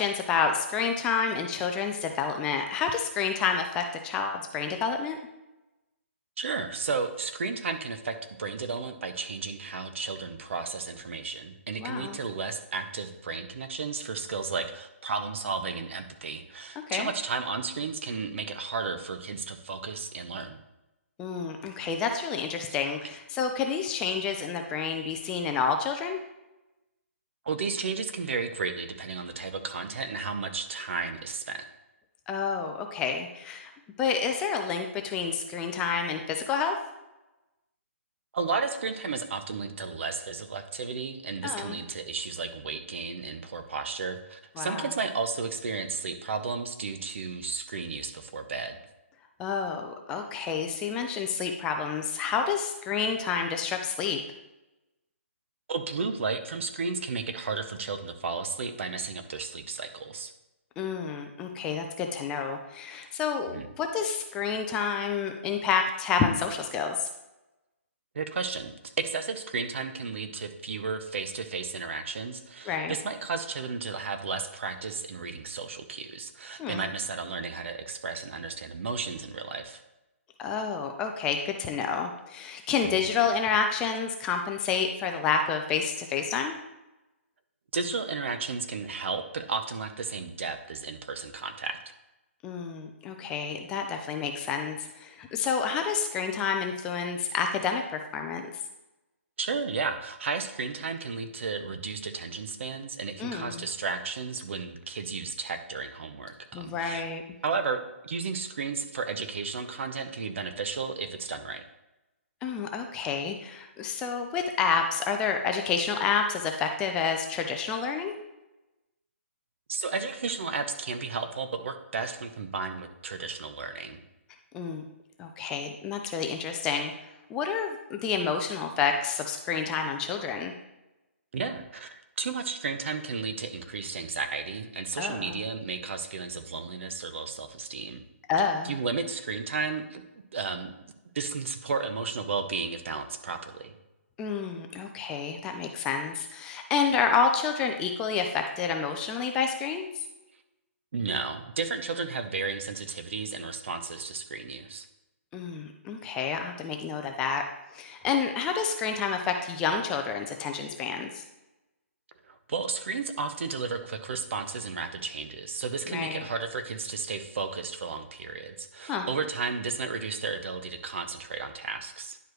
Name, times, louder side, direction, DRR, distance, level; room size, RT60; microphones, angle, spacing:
voice 1, 0.0-5.2 11.8-12.2 16.9-17.1 21.2-26.2 32.3-33.7 34.0-36.8 41.4-41.8 44.6-44.9 49.4-54.2 60.8-67.1 72.7-73.0 76.6-76.9 80.4-86.6 92.4-98.5 103.2-103.7 106.5-107.2 112.4-118.2 124.5-124.8 125.2-126.9 127.3-130.5 135.0-135.4 138.3-138.7 144.2-150.0 155.3-157.4 157.7-161.2 165.9-166.2 168.9-169.1, left 6 dB, 10° left, 4 dB, 0.4 m, -29 dB
voice 2, 6.4-20.6 25.2-25.4 27.4-31.6 38.3-48.8 55.7-60.3 63.5-63.7 68.1-79.8 82.8-82.9 87.7-91.8 99.4-107.1 107.4-111.6 119.7-124.0 131.3-138.0 138.6-140.0 140.3-140.8 141.1-143.7 150.9-154.9 162.2-172.2, right 4 dB, 60° right, 9 dB, 0.8 m, -33 dB
10.0 x 4.8 x 3.1 m, 0.97 s
hypercardioid pair, 165°, 7 cm